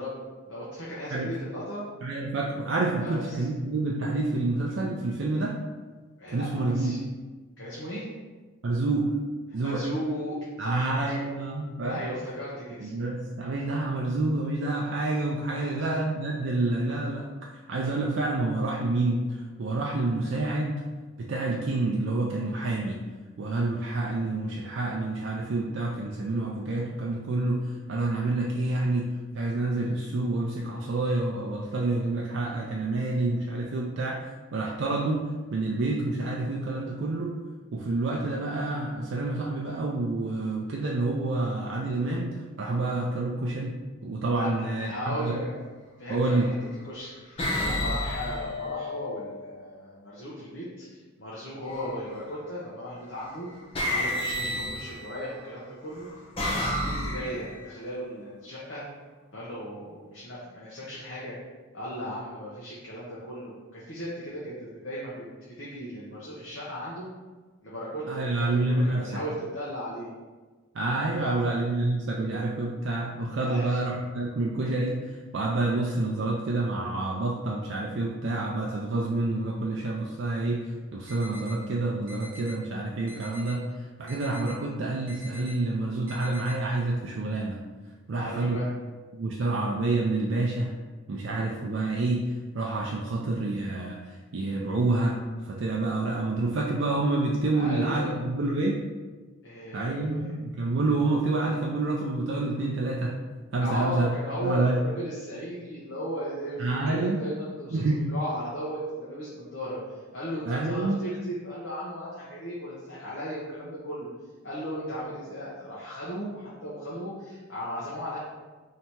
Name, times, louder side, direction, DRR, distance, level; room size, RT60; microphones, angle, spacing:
voice 1, 0.0-1.9 3.0-3.4 6.2-7.0 7.6-8.1 9.6-11.2 11.9-12.9 15.5-15.9 44.4-45.6 46.0-46.5 46.8-53.5 53.9-56.1 56.4-58.8 59.3-61.4 61.7-65.3 65.6-67.1 67.6-70.1 71.1-71.5 73.4-73.8 88.1-88.7 97.5-98.1 99.4-100.3 103.6-114.1 114.4-118.2, equal, 65° left, -8 dB, 0.8 m, -36 dB
voice 2, 2.0-5.6 6.3-7.0 8.6-9.2 9.5-9.9 10.6-12.0 12.8-17.3 17.7-20.8 21.2-23.0 23.4-29.1 29.3-34.2 34.5-37.3 37.7-43.7 44.0-45.3 46.1-46.5 68.1-69.2 70.7-83.6 84.0-87.6 88.1-88.6 89.1-90.7 91.1-95.2 95.4-98.8 99.7-103.1 103.5-104.1 104.4-104.8 106.6-107.2 107.7-107.9 110.5-111.0, right 2 dB, 65° right, -2 dB, 0.4 m, -28 dB
sound 1, 45.1-45.4 46.3-46.7 47.4-49.4 51.6-52.2 53.2-53.3 53.7-55.4 56.0-57.7, left 1 dB, 30° left, 0.6 m, -31 dB
Timer alarm detector bleeping beeping, 81.1-81.6 82.1-82.6 83.1-83.6 84.1-84.6 85.1-85.5 86.1-86.5, left 2 dB, 90° right, 1.0 m, -45 dB
3.3 x 2.8 x 4.3 m, 1.3 s
head